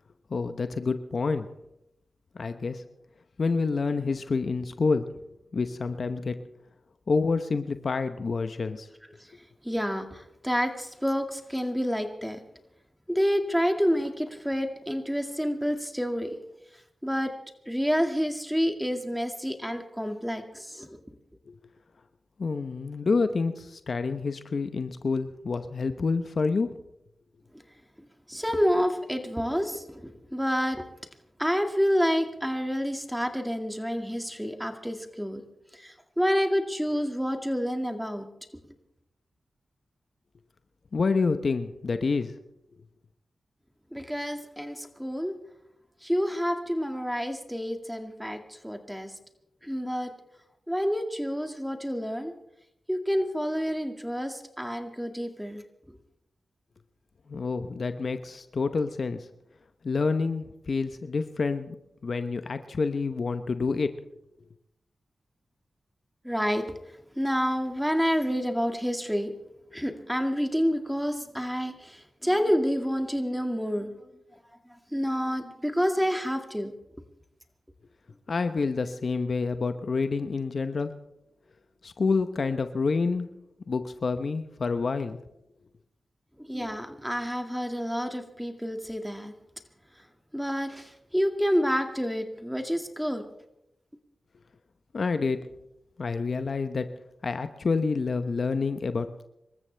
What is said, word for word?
Oh, that's a good point. I guess when we learn history in school, we sometimes get oversimplified versions. Yeah, textbooks can be like that. They try to make it fit into a simple story, but real history is messy and complex. Hmm, do you think studying history in school was helpful for you? Some of it was, but I feel like I really started enjoying history after school when I could choose what to learn about. Why do you think that is? Because in school, you have to memorize dates and facts for test. But when you choose what to learn, you can follow your interest and go deeper. Oh, that makes total sense. Learning feels different when you actually want to do it. Right. Now, when I read about history, I'm reading because I genuinely want to know more, not because I have to. I feel the same way about reading in general. School kind of ruined books for me for a while. Yeah, I have heard a lot of people say that. But you came back to it, which is good. I did. I realized that I actually love learning about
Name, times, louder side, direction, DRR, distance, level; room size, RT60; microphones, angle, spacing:
voice 1, 0.3-1.5 2.4-2.8 3.4-5.1 5.5-6.4 7.1-8.9 21.5-21.6 22.4-26.8 40.9-42.3 57.3-59.3 59.8-61.7 62.0-64.0 78.3-80.9 81.8-83.3 83.7-85.2 94.9-95.4 96.0-96.9 97.2-99.3, left 4 dB, 60° left, 10 dB, 0.9 m, -28 dB
voice 2, 9.6-12.4 13.1-16.4 17.0-17.3 17.7-21.0 28.3-30.8 31.4-35.4 35.7-38.3 43.9-45.3 46.0-49.1 49.6-50.1 50.7-52.3 52.9-55.6 66.2-66.7 67.2-69.3 69.7-74.1 74.7-76.7 86.4-89.3 90.3-93.2, equal, ahead, 5 dB, 2.1 m, -28 dB
26.5 x 14.0 x 3.4 m, 0.83 s
cardioid pair, 50°, 0 cm